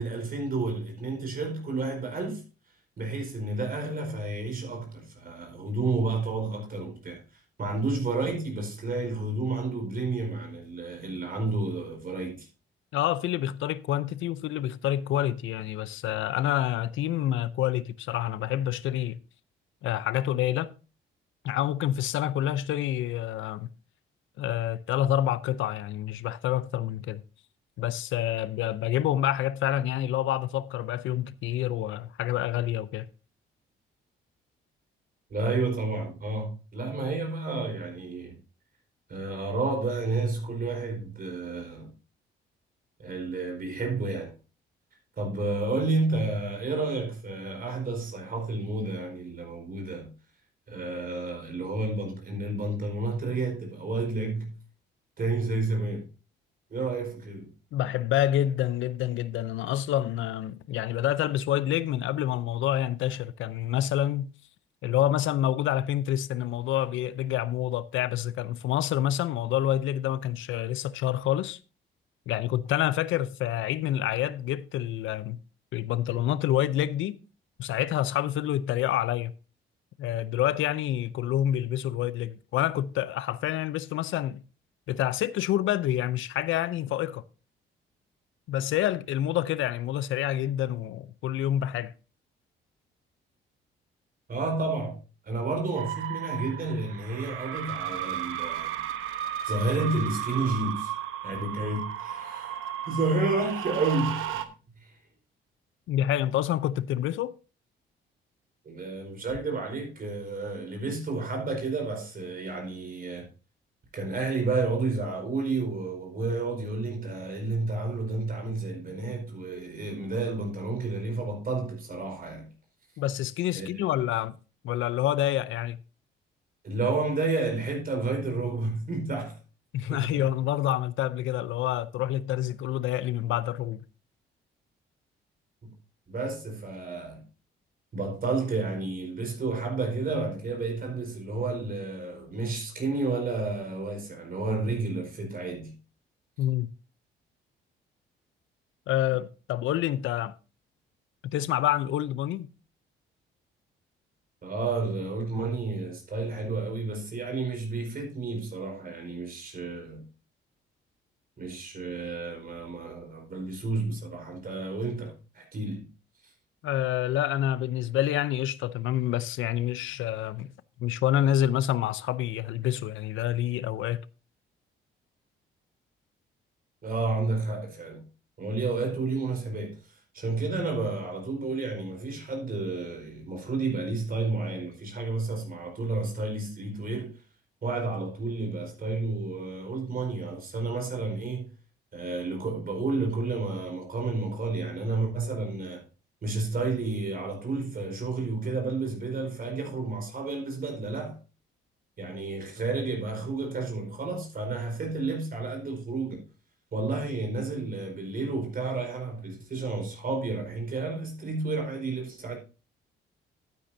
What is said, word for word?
ال ألفين دول اتنين تيشيرت كل واحد ب ألف، بحيث ان ده اغلى فهيعيش اكتر، فهدومه بقى تقعد اكتر وبتاع. ما عندوش فرايتي، بس تلاقي الهدوم عنده بريميوم عن ال- اللي عنده فرايتي. اه، في اللي بيختار الكوانتيتي وفي اللي بيختار الكواليتي يعني، بس آه، انا تيم كواليتي بصراحة. انا بحب اشتري آه، حاجات قليلة. يعني ممكن في السنة كلها اشتري آه، آه، تلات أربع قطع، يعني مش بحتاج أكتر من كده. بس آه، ب- بجيبهم بقى حاجات فعلا، يعني اللي هو بقعد أفكر بقى فيهم كتير، وحاجة بقى غالية وكده. لا ايوه طبعا، اه لا ما هي بقى يعني آه، اراء بقى ناس، كل واحد آه، اللي بيحبه يعني. طب آه، قول لي انت ايه رأيك في احدث صيحات الموضة يعني اللي موجودة، آه، اللي هو البنط... ان البنطلونات رجعت تبقى وايد ليج تاني زي زمان، ايه رأيك في كده؟ بحبها جدا جدا جدا. أنا أصلا آه، يعني بدأت ألبس وايد ليج من قبل ما الموضوع ينتشر. كان مثلا اللي هو مثلا موجود على بينترست إن الموضوع بيرجع موضة بتاع، بس كان في مصر مثلا موضوع الوايد ليج ده ما كانش لسه اتشهر خالص. يعني كنت انا فاكر في عيد من الاعياد جبت ال- البنطلونات الوايد ليج دي، وساعتها اصحابي فضلوا يتريقوا عليا. آه، دلوقتي يعني كلهم بيلبسوا الوايد ليج، وانا كنت حرفيا يعني لبسته مثلا بتاع ست شهور بدري، يعني مش حاجه يعني فائقه. بس هي الموضه كده، يعني الموضه سريعه جدا وكل يوم بحاجه. اه طبعا انا برضو مبسوط منها جدا، لان هي قضت على ال- ظاهرة السكيني جينز، يعني كانت ظاهرة وحشة قوي. دي حقيقه، انت اصلا كنت بتلبسه. مش هكدب عليك، آه، لبسته حبة كده بس، آه، يعني آه، كان اهلي بقى يقعدوا يزعقوا لي، و- وابويا يقعد يقول لي انت ايه اللي انت عامله ده، انت عامل زي البنات ومضايق البنطلون كده ليه، فبطلت بصراحة يعني. بس سكيني سكيني ولا ولا اللي هو ضيق يعني؟ اللي هو مضيق الحتة لغاية الركبة من تحت. ايوه، انا برضه عملتها قبل كده، اللي هو تروح للترزي تقول له ضيق لي من بعد الركبه. بس فبطلت يعني، لبسته حبة كده، بعد كده بقيت ألبس اللي هو ال- مش سكيني ولا واسع، اللي هو الريجولر فيت عادي. مم. أه طب قول لي انت، بتسمع بقى عن الاولد ماني؟ اه الاولد ماني ستايل حلو قوي، بس يعني مش بيفيتني بصراحة، يعني مش مش ما ما بلبسوش بصراحة. انت وانت احكي لي. أه لا، انا بالنسبه لي يعني قشطه تمام، بس يعني مش أه مش وانا نازل مثلا مع اصحابي هلبسه، يعني ده ليه اوقات. اه عندك حق فعلا، هو ليه اوقات وليه مناسبات. عشان كده انا ب- على طول بقول يعني مفيش حد المفروض يبقى ليه ستايل معين، مفيش حاجة بس اسمع على طول انا ستايلي ستريت وير، واحد على طول يبقى ستايله اولد ماني. بس انا مثلا ايه، آه لك- بقول لكل ما مقام مقال، يعني انا مثلا مش ستايلي على طول في شغلي وكده بلبس بدل، فاجي اخرج مع اصحابي البس بدله، لا. يعني خارج يبقى خروجه كاجوال خلاص، فانا هفيت اللبس على قد الخروجه. والله نازل بالليل وبتاع رايح العب بلاي ستيشن مع اصحابي رايحين كده، ستريت وير عادي، لبس عادي.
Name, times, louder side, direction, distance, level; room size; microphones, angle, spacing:
voice 1, 0.0-2.4 3.0-12.5 35.3-38.4 39.1-41.9 43.0-44.3 45.2-50.1 50.7-54.5 55.2-56.1 56.7-57.5 94.3-95.0 95.2-98.8 99.4-100.9 101.2-104.5 104.8-105.0 108.6-113.3 113.9-122.5 123.5-123.8 126.6-129.4 129.9-130.2 135.6-135.7 136.1-137.2 137.9-145.7 154.4-160.0 161.4-165.9 176.8-178.0 178.4-187.1 187.6-191.5 191.9-195.8 196.2-201.2 202.0-206.2 206.7-212.4, right 3 dB, 45° right, 4.8 m, -31 dB
voice 2, 12.9-19.2 19.8-20.7 21.4-23.7 24.4-27.2 27.8-33.1 57.7-64.3 64.8-71.6 72.3-75.4 75.7-77.2 77.6-79.3 80.0-84.4 84.9-87.2 88.5-91.9 105.9-107.3 123.0-124.4 124.6-125.8 129.7-133.8 146.4-146.7 148.9-150.3 151.2-152.5 166.6-170.5 170.8-174.0, left 12 dB, 75° left, 0.6 m, -27 dB
sound 1, 95.7-104.4, right 10 dB, 90° right, 1.0 m, -34 dB
12.0 x 9.5 x 2.7 m
cardioid pair, 90°, 20 cm